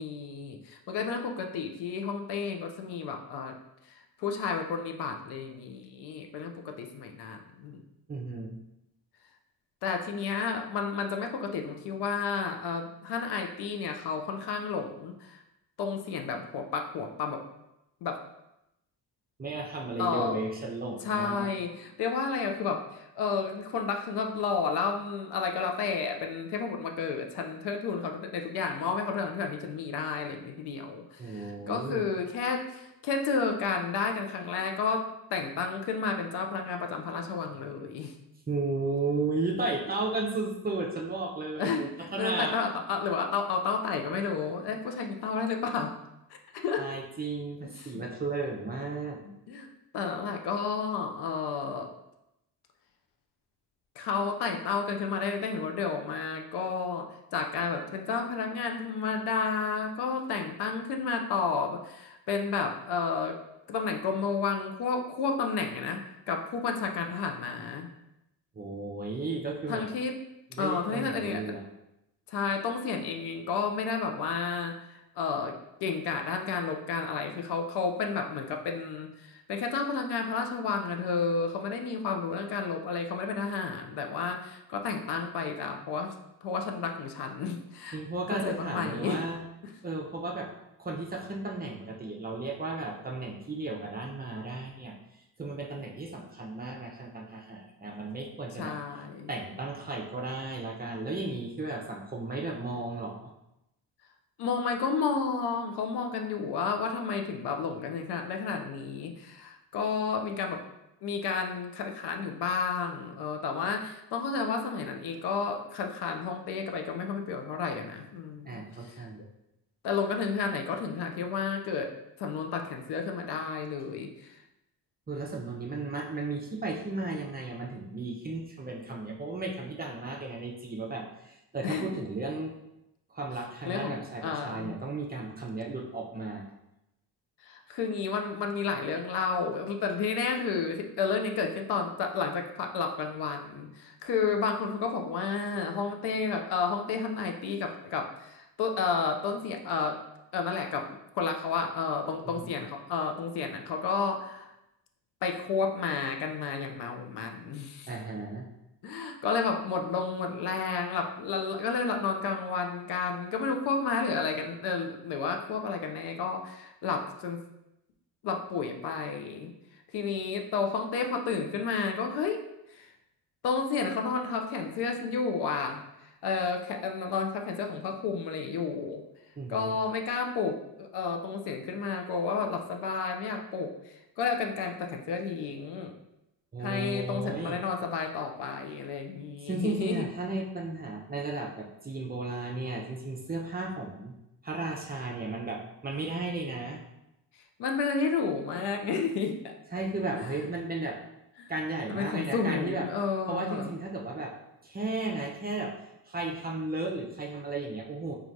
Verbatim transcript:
มี มันก็จะเป็นเรื่องปกติที่ฮ่องเต้ก็จะมีแบบ เอ่อ ผู้ชายไว้ปรนนิบัติ อะไรอย่างงี้ เป็นเรื่องปกติสมัยนั้น อือฮึ แต่ทีเนี้ยมัน มันจะไม่ปกติตรงที่ว่า เอ่อ ท่าน ไอตี้ เนี่ยเขาค่อนข้างหลงตรงเสียงแบบหัวปักหัวปำ แบบ แบบ แม่ทำอะไรเอ่อ เลย ฉันหลงใช่ มาก เรียกว่าอะไรอะ คือแบบ เอ่อ คนรักฉันแบบหล่อล่ำ อะไรก็แล้วแต่ เป็นเทพบุตรมาเกิด ฉันเทิดทูนเขาในทุกอย่าง มอบให้เขาทุกอย่างที่ฉันมีได้ อะไรอย่างงี้ทีเดียว อืก็คือม แค่ แค่เจอกัน ได้กันครั้งแรก ก็แต่งตั้งขึ้นมาเป็นเจ้าพนักงานประจำพระราชวังเลย โอ้โฮ ไต่เต้ากันสุด ๆ ฉันบอกเลย พัฒนไต่เต้า า อ หรือว่าเอา เอาเต้าไต่ก็ไม่รู้ เอ๊ะ ผู้ชายมีเต้าได้หรือเปล่า? ตายจริง แต่สีมันเถลิงมาก แต่นั่นแหละ ก็ เอ่อ เขาไต่เต้ากันขึ้นมาได้ ได้อย่างรวดเร็วมาก ก็จากการแบบเป็นเจ้าพนักงานธรรมดา ก็แต่งตั้งขึ้นมาต่อเป็นแบบ เอ่อ ตำแหน่งกรมวัง ควบ ควบตำแหน่งอะนะกับผู้บัญชาการทหารม้า โอ้โฮ ก็คือแทั้งบบที่ ไเดอ่้อ ทั้งที่ ตำแหน่งเลยอะ ใช่ ต้งเสียนเอง เองก็ไม่ได้แบบว่า เอ่อ เก่งกาจด้านการรบการอะไร คือเขา เขาเป็นแบบเหมือนกับเป็น เป็นแค่เจ้าพนักงานพระราชวังอะเธอ เขาไม่ได้มีความรู้เรื่องการรบอะไร เขาไม่ได้เป็นทหาร แต่ว่าก็แต่งตั้งไปจ้ะ เพราะว่า เพราะว่าฉันรักของฉัน จริง เพราะว่ากำลังจะถามเลยว่า เออ เพราะว่าแบบคนที่จะขึ้นตำแหน่งปกติ เราเรียกว่าแบบตำแหน่งที่เดี่ยวกับด้านม้าได้เนี่ย คือมันเป็นตำแหน่งที่สำคัญมากนะทางการทหารอะ มันไม่ควรใชจะแบบแต่ ่งตั้งใครก็ได้แล้วกัน แล้วอย่างงี้คือแบบสังคมไม่แบบมองเหรอ? มองไหม ก็มอง เขามองกันอยู่ว่า ว่าทำไมถึงแบบหลงกันในขนาด ได้ขนาดนี้ ก็มีการแบบ มีการคัดค้านอยู่บ้าง เออ แต่ว่าต้องเข้าใจว่าสมัยนั้นเองก็คัดค้านฮ่องเต้กันไป ก็ไม่ค่อยมีประโยชน์เท่าไรอะนะ อืม อา เข้าใจเลย แต่หลงกันถึงขนาดไหน ก็ถึงขนาดที่ว่าเกิดสำนวนตัดแขนเสื้อขึ้นมาได้เลย เออ แล้วสำนวนนี้มัน มัน มันมีที่ไปที่มายังไงอะ มันถึงมีขึ้นคำเป็นคำเนี้ย เพราะว่ามันเป็นคำที่ดังมากเลยนะในจีนว่าแบบ เออ ถ้าพูดถึงเรื่องความรักทางดเรื่อ้านง แบบชายอกับชายเนี่ย า ต้องมีการ คำเนี้ยหลุดออกมา คืองี้ มัน มันมีหลายเรื่องเล่า แต่ที่แน่ ๆ คือ เออ เรื่องนี้เกิดขึ้นตอน จ หลังจาก พ หลับกลางวัน คือบางคนเขาก็บอกว่าฮ่องเต้กับ เอ่อ ฮ่องเต้ท่าน ไอตี้ กับ กับต้น เอ่อ ต้นเสียง เอ่อ เออ นั่นแหละ กับคนรักเขาอะ เอ่อ ตง ตงเสียนเขา เอ่อ ตงเสียนอะเขาก็ไปควบม้ากันมาอย่างเมามัน อะฮะ ก็เลยแบบหมดรงหมดแรง หลับ ล ก็เลยหลับนอนกลางวันกัน ก็ไม่รู้ควบม้าหรืออะไรกัน เออ หรือว่าควบอะไรกันแน่ ก็หลับจน หลับปุ๋ยไป ทีนี้โตฮ่องเต้พอตื่นขึ้นมาก็ เฮ้ย ตงเสียนเขานอนทับแขนเสื้อฉันอยู่อะ เอ่อ แขน เออ นอนทับแขนเสื้อของผ้าคลุม อะไรอย่างงี้อยู่ กอือฮ็ึ ไม่กล้าปลุก เอ่อ ตงเสียนขึ้นมา กลัวว่าแบบหลับสบายไม่อยากปลุก ก็เลยเอากรรไกรมาตัดแขนเสื้อทิ้ง โอ้ให้ตงเสียนเขาได้โฮ นอนสบายต่อไป อะไรอย่างงี้ ซึ่งจริง ๆ อะ ถ้าในปัญหา ในระดับแบบจีนโบราณเนี่ย จริง ๆ เสื้อผ้าของพระราชาเนี่ย มันแบบ มันไม่ได้เลยนะ มันเป็นอะไรที่หรูมาก ไง ใช่ คือแบบ เฮ้ย มันเป็นแบบการใหญ่มันเมป็ากเลยนะ นของสูง การที่แบบ เอเพราะว่าจริง อ ๆ ถ้าเกิดว่าแบบแค่นะ แค่แบบใครทำเลอะ หรือใครทำอะไรอย่างเงี้ย โอ้โฮ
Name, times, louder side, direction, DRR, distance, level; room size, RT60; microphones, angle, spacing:
voice 1, 0.0-3.6 3.9-7.8 9.8-15.4 15.8-17.4 18.0-18.2 20.0-20.4 21.0-38.1 41.6-46.0 46.3-46.8 47.6-48.0 49.2-49.7 49.9-51.9 54.0-63.4 63.7-67.9 69.7-70.2 70.6-71.4 72.3-75.5 75.8-86.1 86.4-88.0 88.4-89.2 98.6-99.3 104.4-110.6 111.0-119.3 119.8-121.9 122.2-124.4 131.6-131.9 133.6-134.8 137.4-150.0 150.3-154.5 155.2-157.9 158.8-167.4 168.2-169.5 169.9-172.4 172.7-172.9 173.4-179.0 179.5-186.0 186.6-190.1 197.6-199.5 200.2-200.3 201.4-201.5 201.9-203.7, left 5 dB, 65° left, 4 dB, 0.5 m, -31 dB
voice 2, 8.1-8.5 19.4-21.5 31.2-32.0 38.5-42.6 46.8-49.2 68.6-69.8 70.5-71.6 87.9-89.4 89.8-90.5 90.8-94.9 95.4-98.7 99.3-103.3 118.5-119.2 125.1-132.5 133.1-136.5 152.4-152.5 157.9-158.5 179.4-179.8 186.5-187.6 189.5-194.1 194.4-196.8 199.7-201.0 201.5-202.9 203.3-204.3 204.6-205.7 206.1-208.2, right 2 dB, 20° right, 0 dB, 0.5 m, -34 dB
3.1 x 2.4 x 2.6 m, 0.86 s
supercardioid pair, 60°, 44 cm